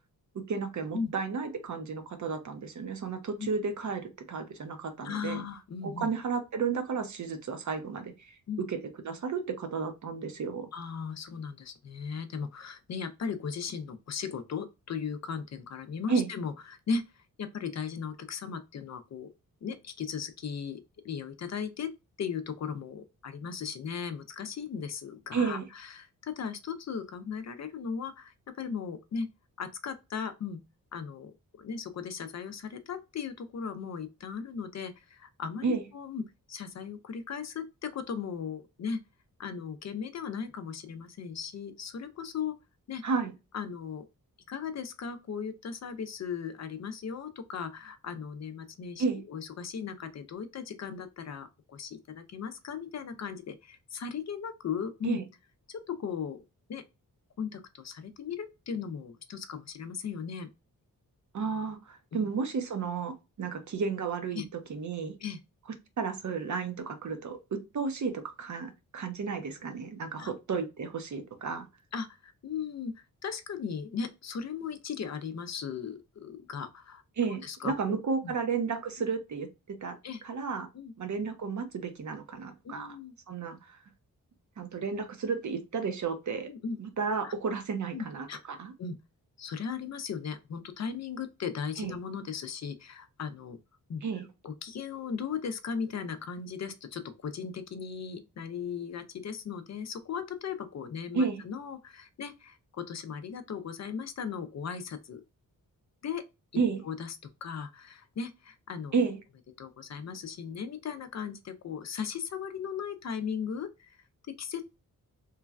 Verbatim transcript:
受けなきゃもっうん。たいないって感じの方だったんですよね。そんな途うん。中で帰るってタイプじゃなかったので、ああ、うんおうん。金払ってるんだから手術は最後までうん。受けてくださるって方だったんですよ。ああ、そうなんですね。でも、ね、やっぱりご自身のお仕事という観点から見まええ、しても、ね、やっぱり大事なお客様っていうのはこう、ね、引き続き利用いただいてっていうところもありますしね、難しいんですが、ええ、ただ一つ考えられるのは、やっぱりもうね、熱かった、うん、あの、ね、そこで謝罪をされたっていうところはもう一旦あるので、あまええ、りこう、うん、謝罪を繰り返すってこともね、あの、賢明ではないかもしれませんし、それこそね、はい、あの、いかがですか、こういったサービスありますよとか、あの、年末年始ええ、お忙しい中でどういった時間だったらお越しいただけますかみたいな感じで、さりげなく、うん、ええ。ちょっとこう、ね、コンタクトされてみるっていうのも一つかもしれませんよね。ああ、うん。でももしその、なんか機嫌が悪えい時に、ええ。こっちからそういう ライン とか来ると、鬱陶しいとかか感じないですかね？なんかほっといて欲しいとか。あ、うん、確かにね、それも一理ありますが、ええ、どうですか？なんか向こううん。から連絡するって言ってたええ、から、うん、ま、連絡を待つべきなのかなとか、うん、そんな、ちゃんと連絡するって言ったでしょって、うん。また怒らせないうん、かなとか。あ、うん、それはありますよね。ほんとタイミングって大ええ、事なものですし、あの、うん、ええ、ご機嫌をどうですかみたいな感じですと、ちょっと個人的になりがちですので、そこは例えばこう年ええ、末のね、今年もありがとうございましたのご挨拶で一ええ、報を出すとか、ね、あの、ええ、おめでとうございます、新年みたいな感じでこう差し障りのないタイミング、適切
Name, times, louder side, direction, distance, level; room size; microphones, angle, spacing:
voice 1, 0.5-5.4 5.8-8.4 8.7-8.8 9.0-10.7 16.1-16.3 25.3-25.6 35.6-35.8 43.0-43.3 49.0-49.2 55.0-55.2 61.3-64.4 64.7-65.2 66.0-67.4 67.7-71.7 77.2-80.0 80.2-80.7 81.0-83.0 83.3-83.8 84.6-86.5 86.8-88.7 91.8-91.9 94.0-94.3 101.1-101.4 106.6-106.8 108.9-109.2, right 5 dB, 55° right, 0.7 m, -32 dB
voice 2, 5.0-6.1 8.5-8.6 10.7-19.3 19.6-21.9 22.2-29.3 29.6-30.6 30.9-39.0 39.4-42.6 42.9-43.0 43.5-44.0 44.5-55.2 55.7-56.4 56.7-56.8 57.4-60.5 62.1-62.3 64.3-64.5 65.2-65.4 70.2-70.3 71.9-77.0 77.4-78.0 78.2-78.3 80.0-80.2 80.7-80.9 82.6-83.1 86.5-86.8 87.2-87.3 87.9-88.4 88.8-89.0 89.4-93.6 93.9-94.0 94.4-105.2 106.0-106.2 106.8-108.9 109.6-114.6, left 6 dB, 50° left, 0.4 m, -37 dB
3.1 x 2.2 x 2.3 m
wide cardioid pair, 90°, 36 cm